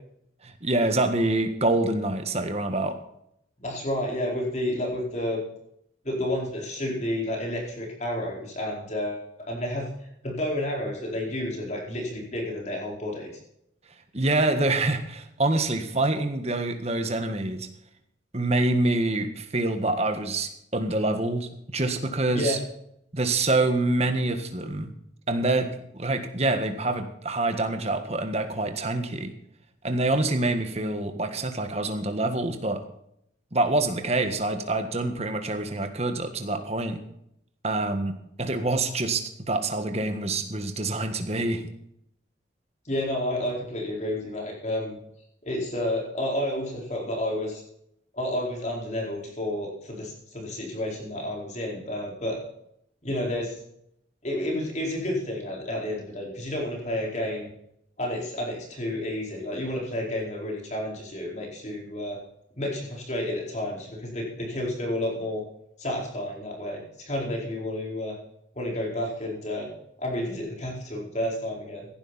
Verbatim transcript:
Yeah, is that the Golden Knights that you're on about? That's right, yeah, with the like with the the, the ones that shoot the like electric arrows and uh, and they have the bow and arrows that they use are like literally bigger than their whole bodies. Yeah, the honestly, fighting tho- those enemies made me feel that I was underleveled just Yeah, because there's so many of them, and they're like, yeah, they have a high damage output and they're quite tanky. And they honestly made me feel, like I said, like I was underleveled, but that wasn't the case. I'd I'd done pretty much everything I could up to that point. Um, and it was just that's how the game was was designed to be. yeah, no, I, I completely agree with you, mate. Um, it's uh, I, I also felt that I was I, I was underleveled for for the for the situation that I was in. Uh, but you know, there's it, it was it was a good thing at, at the end of the day because you don't want to play a game and it's and it's too easy. Like you want to play a game that really challenges you, makes you uh, makes you frustrated at times because the, the kills feel a lot more satisfying that way. It's kind of making me want to uh, want to go back and uh, and revisit the capital the first time again.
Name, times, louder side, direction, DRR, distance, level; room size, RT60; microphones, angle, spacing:
voice 1, 0.4-3.0 14.1-17.7 18.3-22.6 23.1-24.9 25.3-29.3 29.8-32.8 33.5-37.0 37.6-41.6, right 2 dB, 35° right, 7 dB, 1.6 m, -26 dB
voice 2, 3.6-5.4 6.0-9.9 10.2-13.3 22.3-22.6 42.8-44.9 45.4-47.6 48.1-52.4 53.0-53.6 54.2-57.5 58.0-62.2 62.6-65.4 65.8-68.1 68.5-69.7 70.0-71.9, left 1 dB, 35° left, -1 dB, 4.6 m, -30 dB
17.0 x 11.5 x 4.2 m, 0.74 s
head